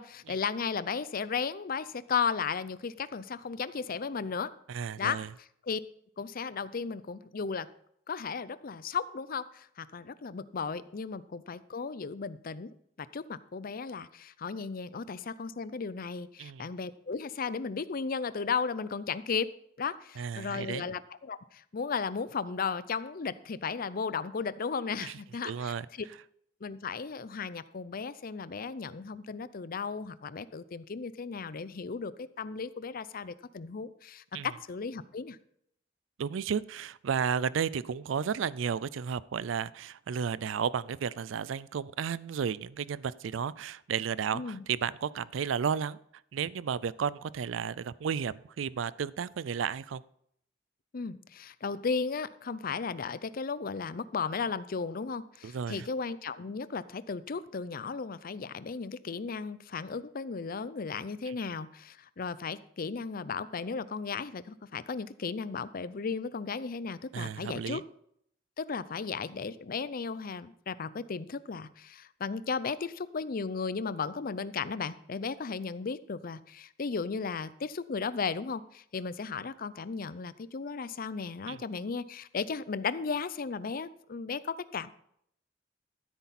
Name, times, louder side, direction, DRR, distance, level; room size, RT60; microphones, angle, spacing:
voice 1, 0.0-4.5 5.0-5.8 6.2-7.7 8.1-19.5 19.8-26.1 26.6-35.4 44.3-44.7 50.9-67.8 68.6-84.9, left 5 dB, 50° left, 16 dB, 0.5 m, -35 dB
voice 2, 4.7-5.3 16.4-16.7 20.2-20.9 25.0-25.2 25.4-25.9 34.3-34.5 36.2-46.0 46.3-50.0 55.4-55.9 61.3-61.4 67.1-67.8 81.5-81.6, right 7 dB, 80° right, 20 dB, 0.4 m, -33 dB
13.5 x 8.3 x 4.2 m, 0.70 s
head